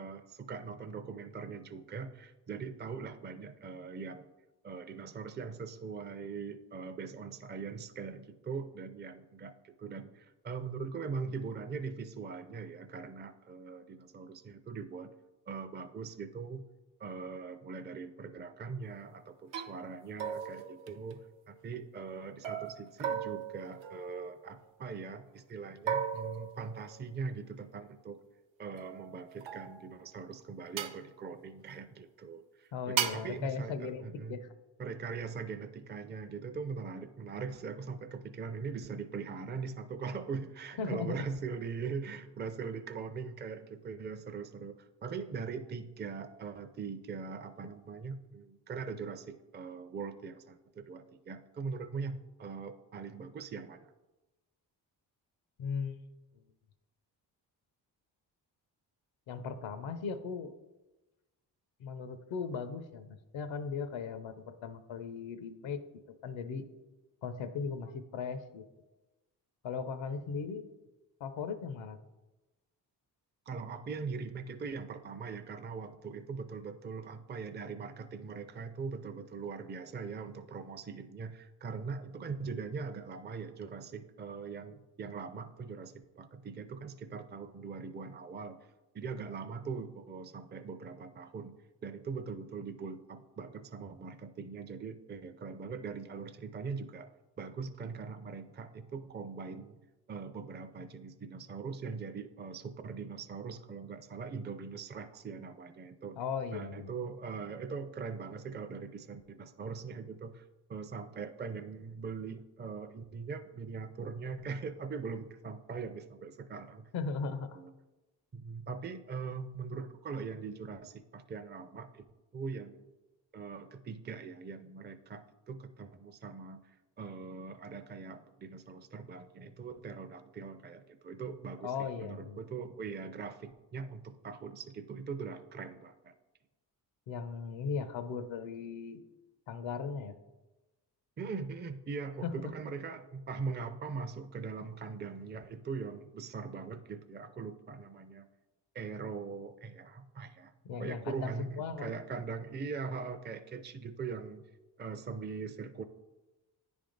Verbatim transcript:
uh, suka nonton dokumenternya juga, jadi tahulah banyak uh, yang uh, dinosaurus yang sesuai uh, based on science kayak gitu dan yang enggak gitu. Dan uh, menurutku memang hiburannya di visualnya ya, karena uh, dinosaurusnya itu dibuat uh, bagus gitu. Uh, mulai dari pergerakannya ataupun suaranya kayak gitu, tapi uh, di satu sisi juga uh, apa ya istilahnya hmm, fantasinya gitu tentang untuk uh, membangkitkan dinosaurus kembali atau di cloning kayak gitu. Oh gitu. Iya, tapi rekayasa genetik ya. Rekayasa genetikanya gitu tuh menarik menarik sih. Aku sampai kepikiran ini bisa dipelihara nih satu kalau kalau berhasil di berhasil di cloning kayak gitu ya, seru-seru. Tapi dari tiga uh, tiga apa namanya hmm, kan ada Jurassic uh, World yang satu dua tiga, itu menurutmu yang uh, paling bagus yang mana? Hmm, yang pertama sih aku menurutku bagus ya, maksudnya kan dia kayak baru pertama kali remake gitu kan, jadi konsepnya juga masih fresh gitu. Kalau kakaknya sendiri favorit yang mana? Kalau aku yang di remake itu yang pertama ya, karena waktu itu betul-betul apa ya, dari marketing mereka itu betul-betul luar biasa ya untuk promosiinnya. Karena itu kan jedanya agak lama ya, Jurassic eh, yang yang lama tuh Jurassic Park ketiga itu kan sekitar tahun dua ribuan awal. Jadi agak lama tuh oh, sampai beberapa tahun, dan itu betul-betul di build up banget sama marketingnya. Jadi eh, keren banget, dari alur ceritanya juga bagus kan, karena mereka itu combine uh, beberapa jenis dinosaurus yang jadi uh, super dinosaurus, kalau nggak salah Indominus Rex ya namanya itu. Oh iya. Nah itu uh, itu keren banget sih kalau dari desain dinosaurusnya gitu. Uh, sampai pengen beli uh, ininya miniaturnya kayak, tapi belum sampai ya sampai sekarang. Hmm, Tapi eh, menurutku kalau yang di Jurassic Park yang lama itu yang eh, ketiga ya, yang mereka itu ketemu sama eh, ada kayak dinosaurus terbangnya itu pterodactyl kayak gitu. Itu bagus Oh sih iya, menurutku tuh. Oh iya, grafiknya untuk tahun segitu itu udah keren banget. yang ini ya kabur dari sanggarnya ya. Hmm, hmm, iya, waktu itu kan mereka entah mengapa masuk ke dalam kandangnya itu yang besar banget gitu ya. Aku lupa namanya. Aero, eh apa ya? Yang Pokoknya yang kandang kurungan semua kan. kayak kandang, iya, ha, kayak cage gitu yang eh, semi sirkular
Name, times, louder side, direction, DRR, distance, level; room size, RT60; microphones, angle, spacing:
voice 1, 0.0-4.3 4.6-15.1 15.5-16.6 17.0-21.2 21.5-28.2 28.6-34.4 34.8-53.9 73.5-88.6 88.9-91.5 91.8-97.1 97.4-99.8 100.1-106.2 106.5-116.9 117.3-117.7 118.3-122.0 122.3-122.8 123.3-126.6 127.0-136.1 141.2-148.3 148.7-154.4 154.8-155.8, right 5 dB, 25° right, 9 dB, 0.5 m, -41 dB
sound 1, 18.9-19.1 19.5-19.8 20.2-21.6 22.4-24.7 25.9-27.3 28.8-30.0 30.8-31.0 33.0-33.4, right 8 dB, 75° right, 0.7 m, -37 dB
voice 2, 32.7-34.5 40.8-41.2 55.6-56.0 59.3-60.5 61.8-65.8 66.2-66.7 67.2-68.6 69.6-70.7 71.2-72.0 106.1-106.9 116.9-117.6 131.6-132.4 137.1-139.0 139.5-140.1 142.2-142.5 150.6-152.0, left 5 dB, 75° left, 10 dB, 0.7 m, -38 dB
9.7 x 3.5 x 3.8 m, 1.1 s
supercardioid pair, 55°, 46 cm